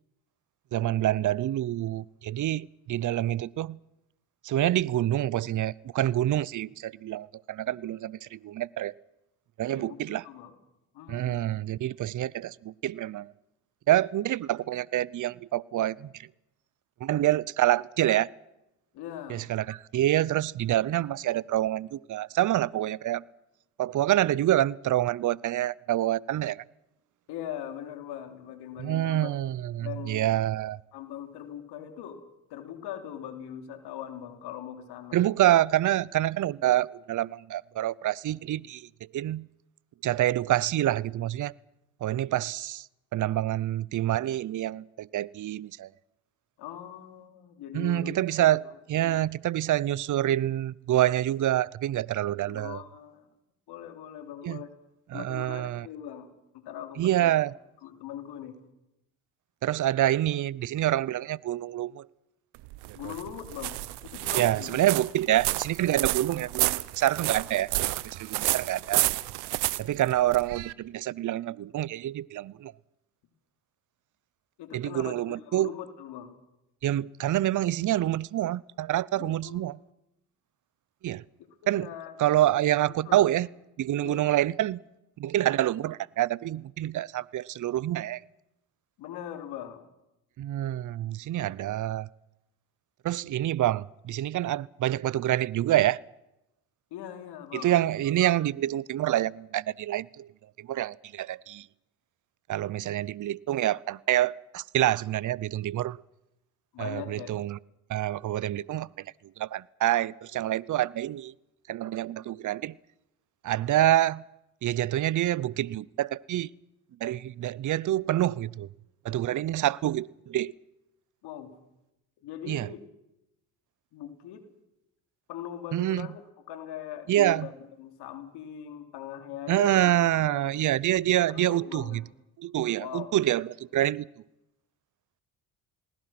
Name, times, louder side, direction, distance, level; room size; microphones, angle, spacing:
voice 1, 0.7-3.8 4.4-9.0 9.6-10.3 11.1-13.3 13.9-16.3 17.0-18.3 19.3-23.2 23.8-26.6 28.8-30.8 35.1-39.5 40.0-41.5 42.0-42.9 43.1-45.9 47.7-52.8 54.4-54.6 55.1-55.9 57.0-57.5 59.6-62.1 64.3-69.0 69.8-72.7 74.7-75.7 76.8-79.8 81.0-81.2 81.7-81.9 82.2-83.5 83.8-84.8 85.2-88.2 90.4-92.1 93.0-96.0 97.5-100.3 100.6-101.7 102.5-106.0 106.8-107.6 107.9-111.3 111.7-112.8 113.4-114.2 114.6-116.5 117.0-118.7 119.0-120.5 122.5-122.7 125.7-126.1 127.1-127.5 129.5-132.0 132.4-134.2, right 13 dB, 50° right, 0.8 m, -27 dB
voice 2, 10.9-11.4 18.9-19.5 27.3-29.3 29.8-30.2 30.9-32.2 32.5-35.2 46.6-48.2 49.0-49.2 52.4-53.3 53.7-54.7 55.1-57.4 57.8-58.6 62.9-64.8 74.6-76.4 79.1-79.6 81.6-82.1 82.7-82.8 83.1-83.4 84.0-84.3 89.0-89.8 96.9-97.7 106.7-107.4 121.2-121.5 122.2-122.8 123.9-124.4 125.3-126.2 126.5-127.5 127.8-129.9 130.3-130.4 131.1-132.0 132.8-133.2, left 10 dB, 75° left, 3.7 m, -41 dB
foley walking whitegravel side, 62.5-70.7, right 20 dB, 75° right, 1.0 m, -30 dB
29.0 x 20.0 x 6.0 m
supercardioid pair, 75°, 40 cm